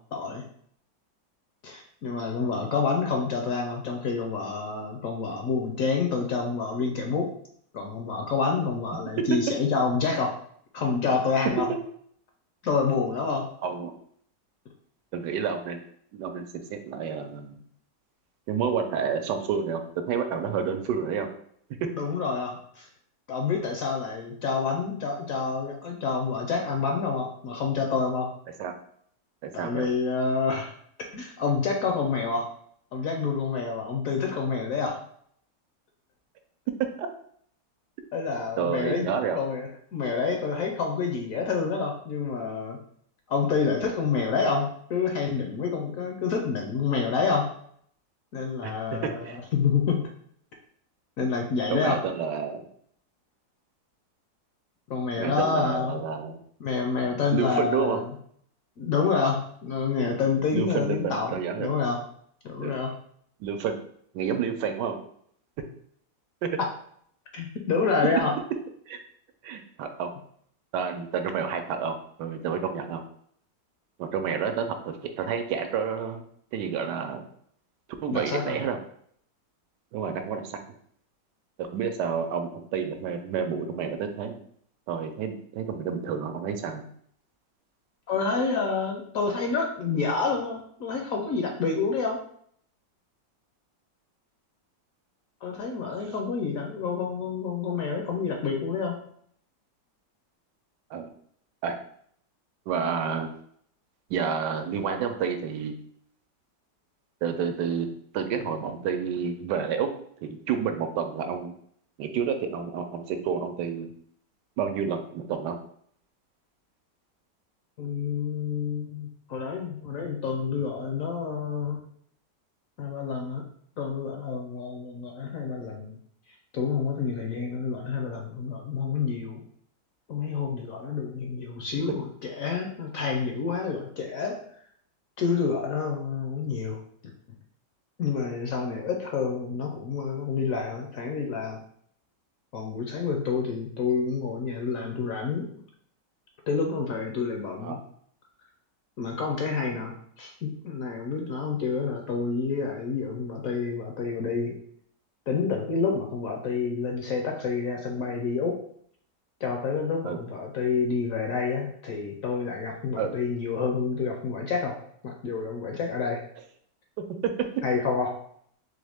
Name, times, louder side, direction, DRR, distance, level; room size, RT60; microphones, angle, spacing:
voice 1, 0.1-0.4 1.6-7.3 7.7-10.4 10.7-11.7 12.6-13.5 21.9-22.9 23.3-28.3 29.5-30.7 31.1-32.5 32.9-35.0 38.1-39.1 39.4-42.8 43.3-47.5 48.3-50.1 51.2-52.0 54.9-56.0 56.6-58.1 58.8-62.0 62.4-62.9 67.3-68.3 78.1-78.6 88.1-92.2 95.4-99.0 117.8-121.8 122.8-123.4 123.8-126.0 126.5-129.4 130.1-134.4 135.2-136.8 138.0-141.6 142.5-145.6 146.5-147.8 149.0-154.6 155.3-158.6 159.4-166.2 167.6-168.2, left 5 dB, 65° left, 2 dB, 0.9 m, -28 dB
voice 2, 13.6-13.9 15.1-15.8 16.1-16.4 16.7-17.6 18.5-21.3 21.8-21.9 28.6-28.7 29.4-29.9 37.0-37.1 38.6-39.4 48.6-49.4 51.7-52.6 55.2-56.4 57.3-58.0 60.5-61.8 62.6-62.8 63.4-63.8 64.1-65.0 68.9-69.0 69.4-70.1 70.7-73.0 74.0-76.2 76.5-77.3 78.0-78.8 79.9-80.6 81.6-84.4 84.9-86.8 100.9-101.1 101.6-101.8 102.7-103.3 104.1-105.7 107.2-107.9 108.1-111.5 112.0-113.9 114.6-115.5 147.6-147.8 149.7-149.8 160.0-160.2 163.0-163.1 167.2-167.3, right 7 dB, 80° right, 6 dB, 1.2 m, -29 dB
3.9 x 3.1 x 3.4 m, 0.64 s
omnidirectional pair, 1.9 m